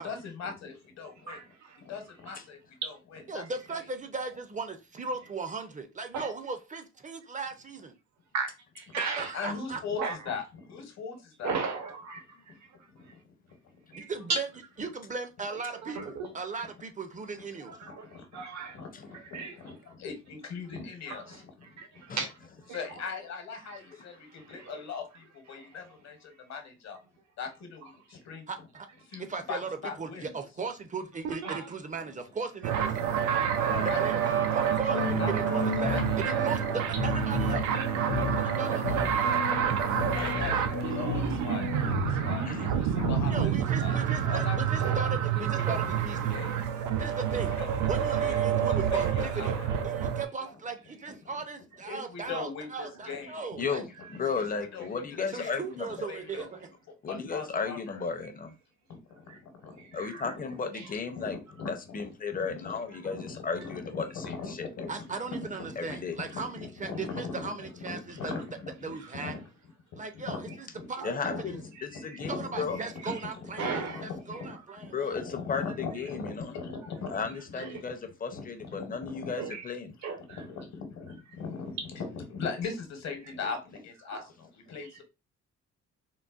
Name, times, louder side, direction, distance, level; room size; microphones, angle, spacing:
voice 1, 0.0-3.4 3.7-3.8 8.9-9.0 9.3-11.6 12.9-13.3 13.6-14.0 17.8-22.2 22.7-27.0 27.4-28.5 29.0-30.3 31.9-32.0 33.2-33.3 33.6-34.8 35.2-35.6 35.9-36.4 37.5-37.6 39.1-43.5 43.8-44.0 44.2-45.0 45.3-46.0 46.3-46.8 47.3-49.8 51.0-51.3 51.8-53.7 54.3-55.0 55.3-55.6 56.1-56.5 57.1-58.1 58.9-60.6 61.1-62.1 62.5-62.8 63.0-64.9 65.3-65.8 66.2-69.5 69.9-70.9 71.2-71.6 72.2-73.0 73.4-78.0 78.3-79.3 80.2-85.0, left 5 dB, 60° left, 1.0 m, -40 dB
voice 2, 3.3-8.0 9.0-9.8 14.0-14.5 14.8-17.8 28.5-28.9 29.2-29.7 30.0-33.0 34.0-34.2 34.5-37.7 38.3-39.0 43.3-46.4 47.0-47.5 47.9-49.6 49.8-53.8 55.3-56.7 64.9-68.4 68.8-69.3 70.0-71.6 72.3-75.1, right 4 dB, 25° right, 0.5 m, -37 dB
voice 3, 8.3-9.3 10.0-10.1 11.4-12.2 13.9-14.1 15.9-16.3 17.7-18.0 18.3-18.8 19.3-19.5 21.1-21.2 21.8-22.3 24.6-24.7 31.2-31.6 39.7-40.4 44.8-45.0 46.8-47.0 59.3-59.4 59.9-60.2 60.7-60.8 71.0-71.2 73.6-73.9 77.6-77.7 79.4-79.6 80.0-80.4 84.1-84.2, right 5 dB, 65° right, 0.9 m, -36 dB
sound 1, 32.6-50.2, right 9 dB, 85° right, 0.5 m, -28 dB
sound 2, 34.9-43.5, left 8 dB, 85° left, 0.5 m, -35 dB
voice 4, 53.6-56.1 57.0-58.6 59.9-61.4 61.7-64.9 65.8-66.2 71.0-72.8 74.9-76.5 77.1-79.9, left 5 dB, 30° left, 0.6 m, -34 dB
3.8 x 2.1 x 2.4 m
cardioid pair, 90°, 30 cm